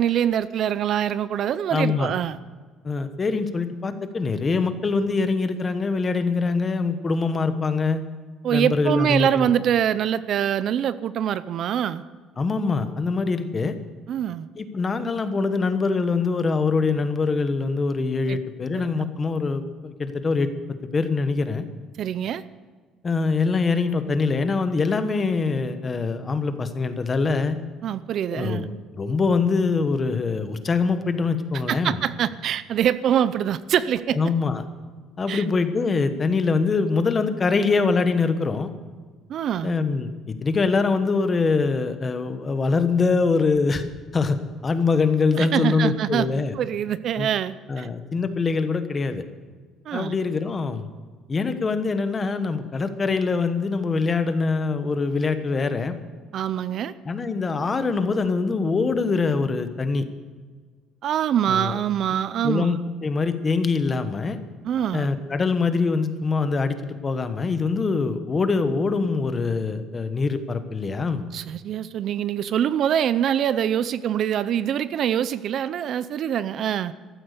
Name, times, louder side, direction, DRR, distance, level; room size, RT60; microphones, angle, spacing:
voice 1, 0.0-2.4 8.4-12.0 14.1-14.5 18.3-18.4 18.7-19.1 22.0-22.4 27.8-28.7 31.7-34.2 35.3-35.4 39.3-39.8 45.3-47.9 49.9-50.2 56.3-56.9 61.0-62.8 64.6-65.1 71.3-76.9, right 9 dB, 50° right, 15 dB, 0.6 m, -24 dB
voice 2, 1.7-2.1 2.8-8.0 8.5-9.5 12.4-13.7 14.6-20.5 20.9-21.6 23.0-27.6 28.3-32.0 34.1-34.6 35.2-38.7 39.6-43.9 44.1-44.4 44.6-46.5 47.2-47.3 47.7-49.2 49.9-50.9 51.3-56.0 57.0-60.1 61.5-61.8 62.4-64.4 64.9-66.8 67.0-71.2, left 4 dB, 25° left, 10 dB, 1.2 m, -23 dB
14.5 x 12.0 x 6.8 m, 1.5 s
cardioid pair, 145°, 0 cm